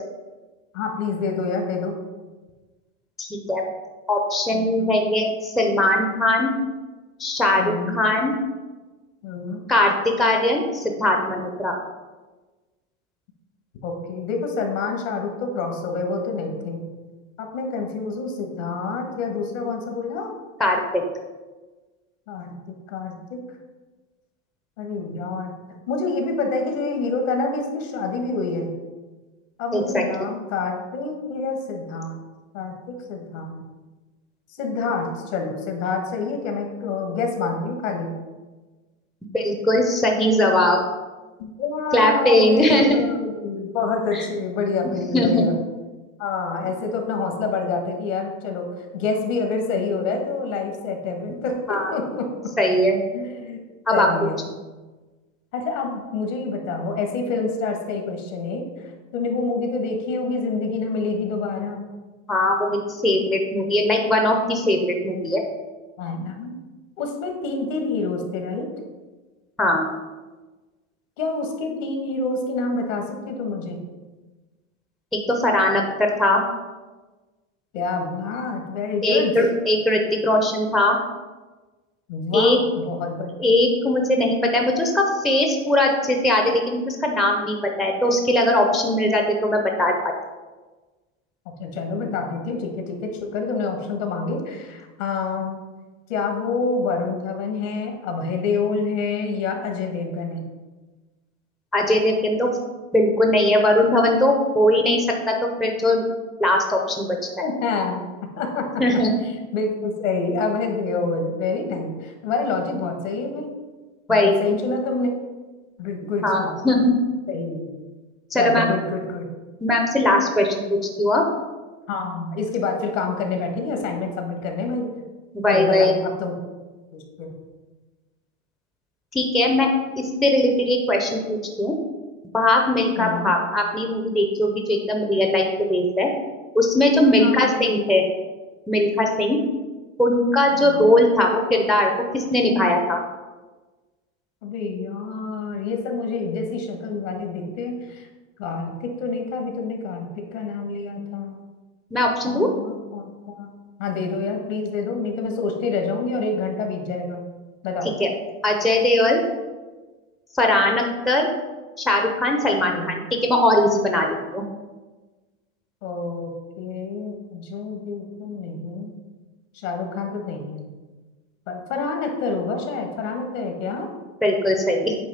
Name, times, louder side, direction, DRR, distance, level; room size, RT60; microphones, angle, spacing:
voice 1, 0.7-1.9 4.5-5.0 7.6-8.0 9.2-9.6 13.8-16.9 17.4-20.3 22.3-23.4 24.8-25.5 25.9-28.7 29.6-32.2 32.5-32.7 33.1-33.6 34.5-38.1 41.4-45.5 46.2-48.7 48.9-52.3 53.1-53.6 53.9-54.4 55.5-61.9 66.0-66.6 67.0-68.7 71.2-73.8 77.7-79.3 82.1-83.4 91.6-95.6 96.1-100.4 107.4-108.0 108.4-108.8 109.5-113.5 114.1-115.1 115.8-116.5 117.3-117.7 118.4-119.3 121.9-124.9 125.5-126.3 126.9-127.4 133.0-133.3 136.9-137.8 140.5-140.9 144.4-148.1 148.4-151.4 152.3-153.5 153.8-157.2 157.6-157.9 162.7-162.9 165.8-168.9 169.5-170.6 171.5-173.9, left 4 dB, 70° left, 4 dB, 1.7 m, -27 dB
voice 2, 3.2-3.6 4.1-6.5 7.2-8.3 9.7-11.7 20.6-21.0 29.7-30.0 39.3-40.8 41.9-43.0 44.1-44.3 44.8-45.4 51.7-51.9 52.6-53.0 54.0-54.1 62.3-65.4 69.6-69.8 75.3-76.4 79.0-81.0 82.3-82.6 83.4-89.9 101.7-102.5 102.9-106.0 106.4-107.2 108.8-109.1 114.1-114.4 116.2-116.9 118.3-118.7 119.6-121.2 125.3-125.9 129.1-131.8 132.3-136.1 136.5-138.1 138.7-139.4 140.0-143.0 151.9-152.5 158.0-158.1 158.4-159.2 160.3-161.3 161.8-164.4 174.2-174.9, left 1 dB, ahead, 2 dB, 0.4 m, -20 dB
8.3 x 3.0 x 5.7 m, 1.2 s
hypercardioid pair, 125°, 39 cm